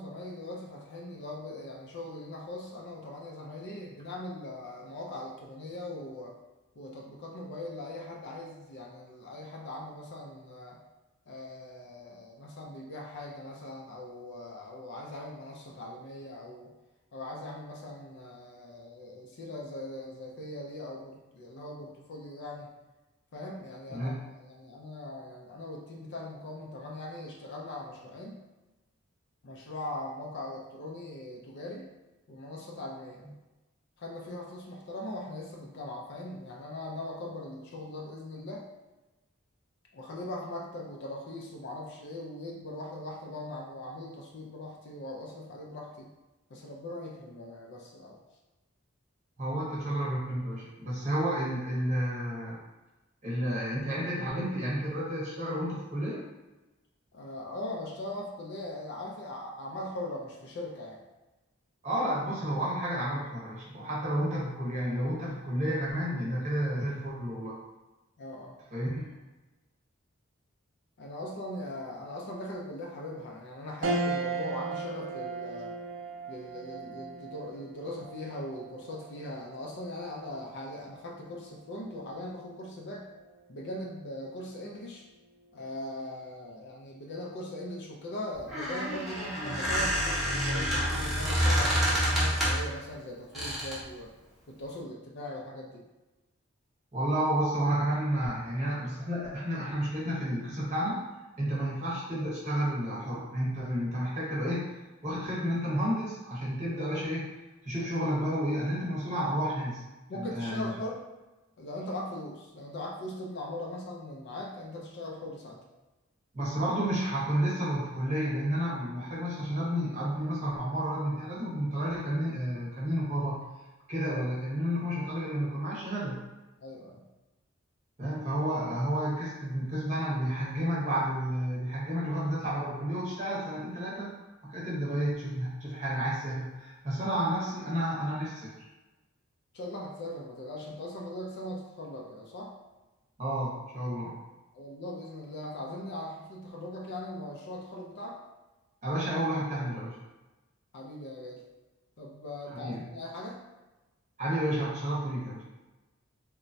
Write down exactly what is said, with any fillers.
زمايلي دلوقتي فاتحين اللي هو يعني شغل لينا خاص، انا وثمانية زمايلي بنعمل آه، مواقع الكترونيه و... وتطبيقات موبايل لاي حد عايز، يعني لاي حد عنده مثلا آه، مثلا بيبيع حاجه مثلا، او او عايز يعمل منصه تعليميه، او او عايز يعمل مثلا آه، سيره ذا- ذاتيه ليه، او اللي هو بورتفوليو يعني. فاهم يعني انا تمام. يعني انا يعني انا والتيم بتاع المكون كمان يعني اشتغلنا على مشروعين: مشروع موقع إلكتروني تجاري ومنصة تعليمية. خدنا فيها فلوس محترمة وإحنا لسه في الجامعة، فاهم يعني. أنا ناوي أكبر الشغل ده بإذن الله، وأخليه بقى في مكتب وتراخيص ومعرفش إيه، ويكبر واحدة واحدة بقى، مع وأعمل تصوير براحتي وأصرف عليه براحتي. بس ربنا يكرم بقى بس الأول. هو انت ان شاء الله ربنا يكرمك يا باشا. بس هو ال ال ال انت انت اتعلمت، يعني انت بدات تشتغل وانت في الكليه؟ آه آه، بشتغل أنا في كلية يعني، عارف إيه، أع- أعمال حرة مش في شركة يعني. اه بص، هو احلى حاجه الاعمال الحره يا باشا، وحتى لو انت في الكليه، يعني لو انت في الكليه كمان يبقى كده زي الفل والله. آه آه. انت فاهمني؟ أنا أصلا أنا أصلا داخل الكلية حاببها يعني، أنا حابب الموضوع وعندي شغف لل لل- لل- للدر- للدراسة فيها والكورسات فيها. أنا أصلا يعني أنا حاليا أنا خدت كورس فرونت، وحاليا باخد كورس باك بجانب آه، كورس إنجليش. آه يعني بجانب كورس إنجليش وكده، بجانب برضه إن أنا بطور من نفسي في حاجات كتير، إن أنا أتطور في حاجات مهارات شوية مثلا زي تطوير الذات و- والتواصل الاجتماعي والحاجات دي. والله بص، هو انا كمان يعني انا بس احنا احنا احنا مشكلتنا في القسم بتاعنا. انت ما ينفعش تبدا تشتغل حر، انت انت محتاج تبقى ايه، واخد ختم ان انت مهندس عشان تبدا يا باشا ايه، تشوف شغلك بقى وايه، لان انت مسؤول عن ارواح ناس ممكن تبقى تشتغل يعني. حر لو أنت معاك فلوس، لو أنت معاك فلوس تبني عمارة مثلا من معاك، أنت تشتغل حر ساعتها. بس برضه مش هكون لسه في كليه، لان انا محتاج بس عشان ابني ابني مثلا عماره ولا ابني بتاع، لازم يكون طالع لي كارنيه، آه، كارنيه نقابه كده، ولا كارنيه نقابه مش هيطلع لي غير لما يكون معايا شهاده. أيوه أيوه. فاهم؟ فهو هو الكسب الكسب ده انا بيحجمك بعد ال... بيحجمك لغايه ما تطلع بره الكليه وتشتغل سنتين ثلاثه، وبعد كده تبدا بقى إيه، تشوف تشوف حاجه عايز تسافر. بس انا عن نفسي، انا انا نفسي اسافر. ان شاء الله هتسافر ما تقلقش، انت اصلا فاضلك سنه وتتخرج صح؟ اه ان شاء الله. والله باذن الله هتعزمني على حفله تخرجك يعني، مشروع التخرج بتاعك. يا باشا اول واحد تحضر يا باشا. حبيبي يا غالي. طب آه، انت عايز حبيبي. مني اي حاجه؟ حبيبي يا باشا، اتشرفت بيك يا باشا.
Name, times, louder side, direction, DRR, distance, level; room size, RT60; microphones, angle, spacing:
voice 1, 0.0-6.4 6.8-10.8 11.3-16.7 17.1-22.7 23.3-28.4 29.4-31.9 32.3-33.2 34.0-38.7 39.9-46.1 46.5-48.2 57.1-61.0 68.2-68.6 71.0-75.8 76.3-83.1 83.5-85.0 85.5-94.1 94.5-95.9 110.1-111.0 111.6-115.6 126.6-127.0 139.5-142.5 144.5-148.2 150.7-151.4 152.0-153.4, left 1 dB, 55° left, -1 dB, 0.4 m, -40 dB
voice 2, 49.4-52.6 53.2-56.2 61.8-67.5 68.7-69.0 96.9-101.0 101.4-104.6 105.0-107.3 107.6-109.8 110.1-110.7 116.3-123.4 123.9-126.2 128.0-134.1 134.4-138.5 143.2-144.1 148.8-150.0 152.5-152.8 154.2-155.4, equal, 35° right, -7 dB, 0.8 m, -31 dB
sound 1, 73.8-83.4 83.9-84.0 85.3-85.8, right 3 dB, 65° right, 0.4 m, -38 dB
Squeak, 88.3-92.7 93.3-93.9, equal, ahead, 0.7 m, -28 dB
3.0 x 2.1 x 2.6 m, 1.1 s
head